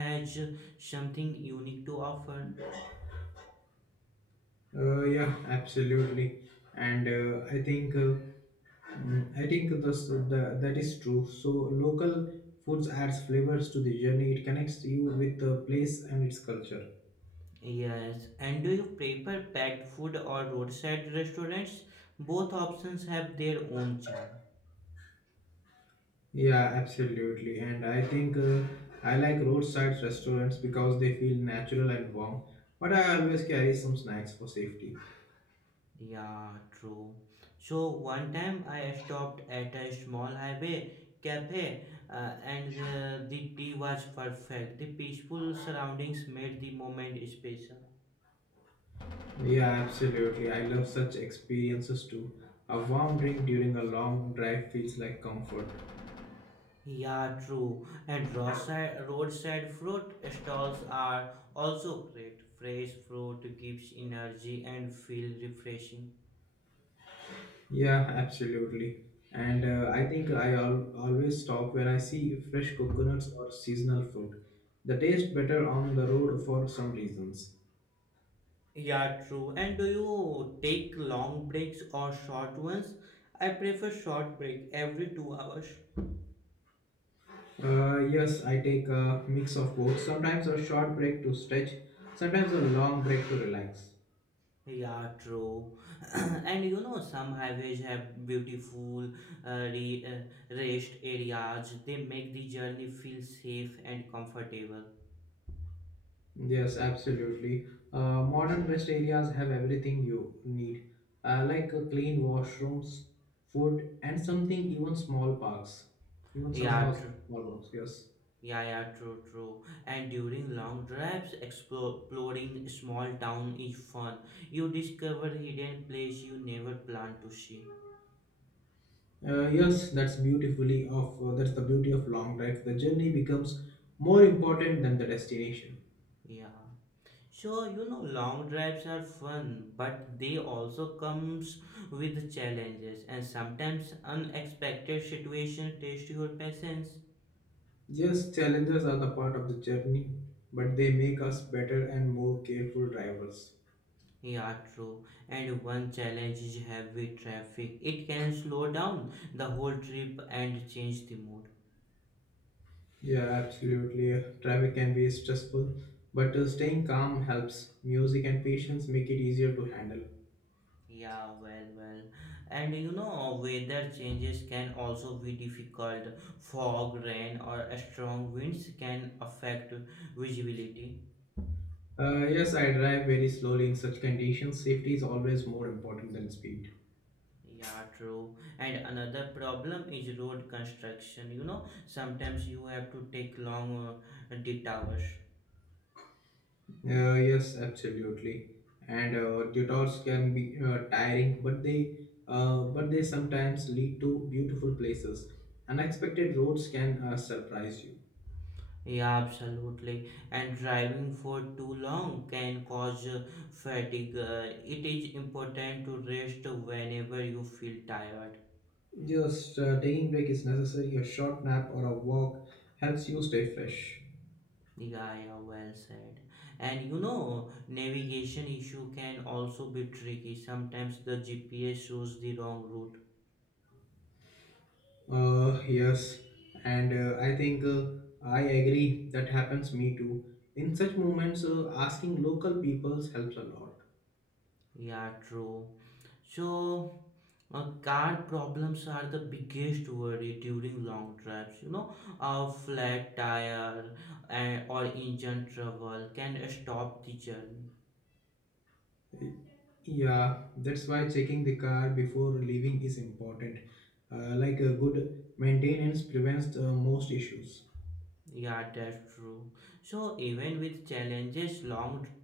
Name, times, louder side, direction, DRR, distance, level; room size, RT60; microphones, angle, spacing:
voice 1, 0.0-2.5 17.6-24.4 36.0-47.8 56.8-62.3 62.6-66.1 72.9-73.0 78.7-85.8 94.7-104.9 116.3-117.1 118.4-127.6 136.2-136.7 137.1-147.0 154.2-161.4 170.9-181.0 181.4-181.5 187.4-195.2 208.6-218.3 224.8-232.9 244.7-246.9 247.5-257.7 268.3-272.1, equal, 15° right, 1 dB, 0.7 m, -38 dB
voice 2, 2.4-3.5 4.7-6.3 6.7-8.2 8.8-12.3 12.7-16.8 23.8-24.2 25.0-25.1 26.3-32.4 32.8-35.2 39.0-39.1 42.7-42.9 45.5-45.7 49.4-55.7 58.5-58.6 67.0-68.9 69.3-74.3 74.8-77.5 87.3-93.9 106.4-107.6 107.9-110.7 111.2-113.0 113.5-113.8 114.0-115.8 116.3-116.9 117.3-118.0 127.6-128.0 129.2-133.5 134.0-135.7 147.9-150.1 150.5-153.5 163.0-165.7 166.1-170.0 182.0-186.6 187.6-187.8 196.0-196.1 196.8-198.4 198.9-201.9 202.3-205.2 205.7-207.9 218.9-224.1 234.3-234.5 235.1-237.9 238.2-240.2 240.6-243.7 259.1-259.3 259.8-263.8 264.1-265.1 265.4-267.6, left 1 dB, 65° left, -3 dB, 0.7 m, -30 dB
Gunshot gunfire, 49.0-51.5 53.1-54.1 55.5-56.9 58.2-59.0 60.2-61.4, left 2 dB, 25° left, 0.4 m, -49 dB
4.7 x 2.6 x 2.7 m, 0.66 s
head